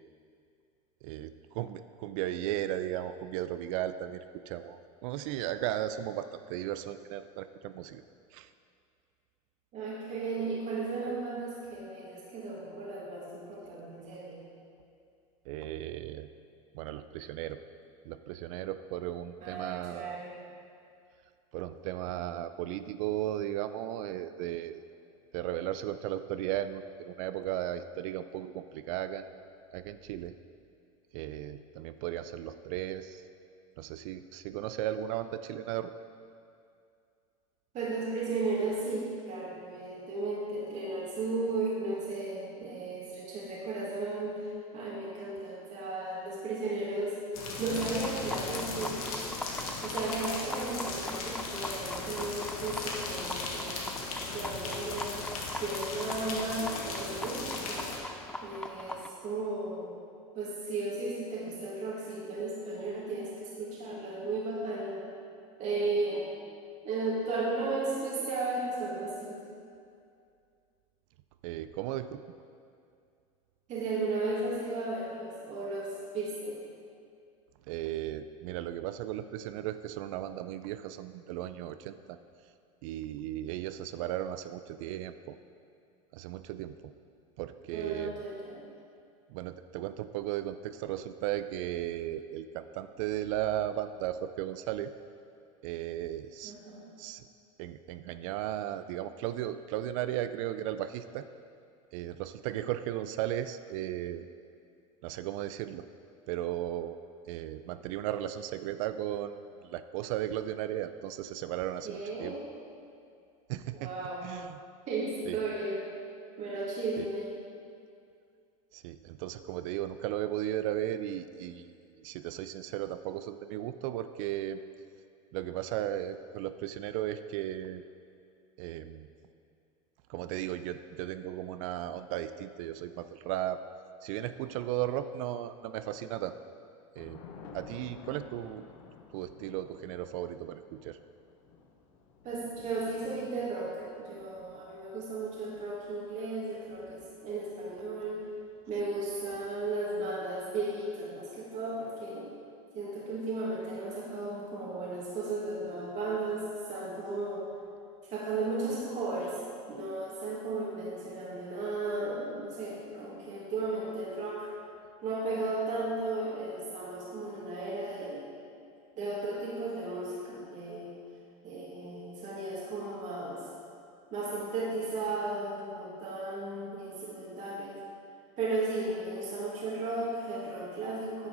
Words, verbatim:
Eh, cumbia, cumbia villera, digamos, cumbia tropical también escuchamos. No, sí, acá somos bastante diversos en general para escuchar música. Ay, qué bien. ¿Y cuáles son las bandas que me dices que son como las más importantes de ahí? Eh, bueno, Los Prisioneros. Los Prisioneros por un Ah, tema, claro. por un tema político, digamos, eh, de, de rebelarse contra la autoridad en, un- en una época histórica un poco complicada acá en, acá en Chile. Eh, también podrían ser Los Tres. No sé si, si conoces alguna banda chilena de rock. Pues Los Prisioneros sí, claro, evidentemente. Tren al Sur, no sé, eh, Estrechez de Corazón. Ay, me encanta. O sea, Los Prisioneros, no sabía que eran así. O sea, sabía que eran mexicanos, pero no tenía visto que, digamos, tienen una banda en común. Eh, es como, pues sí o sí, si te gusta el rockcito en español, tienes que escucharla, es muy bacana. Eh, eh, ¿Tú alguna vez fuiste a verlos o algo así? Eh, ¿cómo, disculpa? Que si alguna vez has ido a verlos o los viste. Eh, mira, lo que pasa con Los Prisioneros es que son una banda muy vieja, son de los años ochenta y ellos se separaron hace mucho tiempo, hace mucho tiempo, Ah, porque, ya, ya. bueno, te, te cuento un poco de contexto, resulta de que el cantante de la banda, Jorge González, eh, s- Ajá. s- en- engañaba, digamos, Claudio, Claudio Narea creo que era el bajista, eh, resulta que Jorge González, eh, no sé cómo decirlo, pero eh, mantenía una relación secreta con la esposa de Claudio Narea, entonces se separaron hace mucho ¿Qué? tiempo. Wow. Qué Sí, historia. Mero sí, chisme. sí. Entonces, como te digo, nunca lo he podido ir a ver y, y si te soy sincero, tampoco son de mi gusto porque lo que pasa eh, con Los Prisioneros es que, eh, como te digo, yo, yo tengo como una onda distinta, yo soy más del rap. Si bien escucho algo de rock, no, no me fascina tanto. Eh, ¿a ti cuál es tu, tu estilo, tu género favorito para escuchar? Pues yo sí soy de rock. Yo, a mí me gusta mucho el rock inglés, el rock es- en español. Me gustan las bandas viejitas más que todo porque siento que últimamente no han sacado como buenas cosas las nuevas bandas. Están como sacando muchos covers. No están como invencionando nada. No sé, como que últimamente el rock no ha pegado tanto. eh, Estamos como en una era de de otro tipo de música, de eh, sonidos como más, más sintetizados, no tan instrumentales. Pero sí, me gusta mucho el rock, el rock clásico,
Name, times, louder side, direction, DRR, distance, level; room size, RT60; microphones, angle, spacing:
voice 1, 1.0-8.0 8.3-8.5 15.5-16.3 16.7-17.6 18.0-20.2 21.5-24.8 25.3-29.3 29.7-30.3 31.1-33.2 33.8-35.9 71.4-72.2 77.7-82.2 82.8-85.4 86.1-86.9 87.4-88.2 89.3-94.9 95.6-96.5 97.0-97.3 97.6-101.3 101.9-104.3 105.0-105.8 106.3-107.0 107.3-109.3 109.6-112.3 113.5-113.9 114.2-114.6 115.3-115.4 117.0-117.1 118.7-124.6 125.3-127.8 128.6-129.1 130.1-133.6 134.0-136.4 137.0-137.2 137.5-138.7 139.1-141.0, right 12 dB, 65° right, 12 dB, 0.4 m, -36 dB
voice 2, 9.7-14.4 19.4-20.4 37.7-49.1 49.8-57.9 58.4-60.0 60.3-65.0 65.6-66.3 66.8-69.4 73.7-76.6 87.7-88.6 96.4-96.9 111.8-112.4 113.7-114.4 114.9-115.9 116.4-117.3 142.2-148.2 148.7-152.3 152.7-157.5 158.0-159.4 159.7-164.5 165.0-168.3 169.0-170.9 171.4-173.5 174.1-177.8 178.4-181.3, right 2 dB, 40° right, -5 dB, 1.7 m, -35 dB
sound 1, 47.3-58.0, left 3 dB, 85° left, 1.5 m, -38 dB
sound 2, 47.8-59.1, left 1 dB, 5° left, 0.4 m, -41 dB
Thunder / Rain, 137.0-149.5, left 4 dB, 70° left, 1.1 m, -54 dB
9.6 x 6.0 x 4.9 m, 2.4 s
hypercardioid pair, 105°, 18 cm